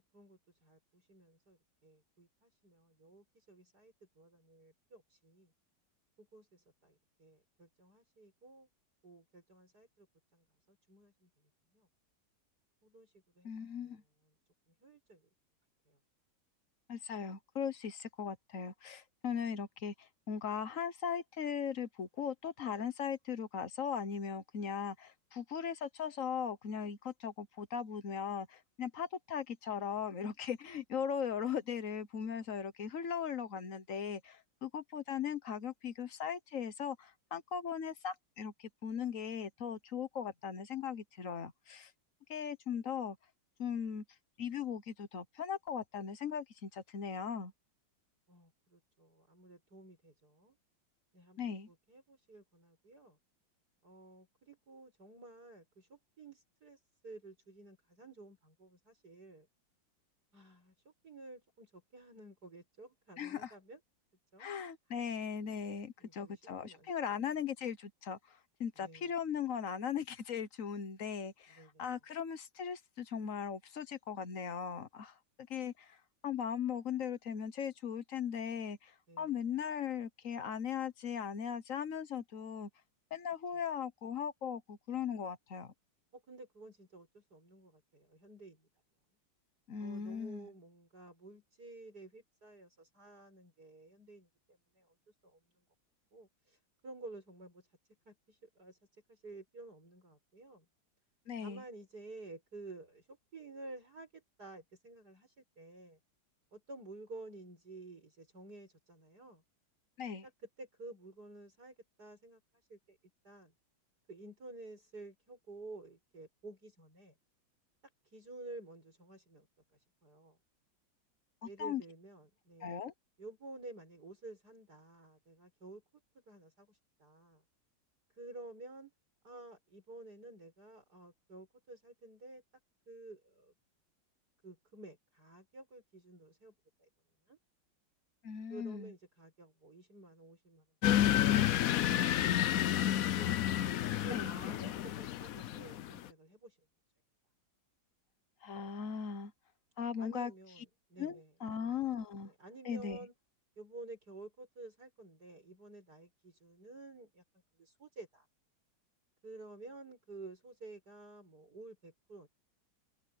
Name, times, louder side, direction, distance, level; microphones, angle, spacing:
voice 1, 0.0-5.5 6.2-8.7 9.0-10.1 10.3-11.3 11.7-11.9 12.8-14.0 14.7-15.3 15.9-16.0 48.3-50.6 51.1-53.2 53.8-59.5 60.3-63.8 64.3-64.5 64.9-65.1 66.0-67.2 68.8-69.1 71.5-71.9 79.1-79.3 83.5-83.6 86.1-88.7 89.8-94.3 94.7-95.6 96.1-97.7 98.0-100.6 101.4-106.0 106.5-109.4 110.2-110.3 110.6-113.0 113.2-113.5 114.1-117.1 118.0-119.5 120.0-120.4 121.4-122.7 123.2-125.8 126.1-127.4 128.1-128.9 129.2-132.4 132.9-133.5 134.4-136.5 136.8-136.9 137.3-137.4 138.5-141.4 142.1-143.4 144.0-146.6 150.0-151.3 151.6-153.1 153.6-157.2 157.5-158.3 159.2-162.3, right 2 dB, 55° right, 8.3 m, -52 dB
voice 2, 13.4-14.0 16.9-41.9 42.3-43.2 43.6-44.0 44.4-47.5 51.4-51.7 63.2-63.5 64.4-75.1 75.5-76.0 76.2-82.7 83.1-85.7 89.7-90.5 101.3-101.6 110.0-110.2 121.4-121.8 122.6-122.9 138.2-138.9 144.1-144.3 148.4-149.3 149.8-150.3 151.0-152.3 152.6-153.0, left 7 dB, 45° left, 1.4 m, -38 dB
sound 1, 140.8-146.1, left 11 dB, 70° left, 0.8 m, -30 dB
omnidirectional pair, 2.1 m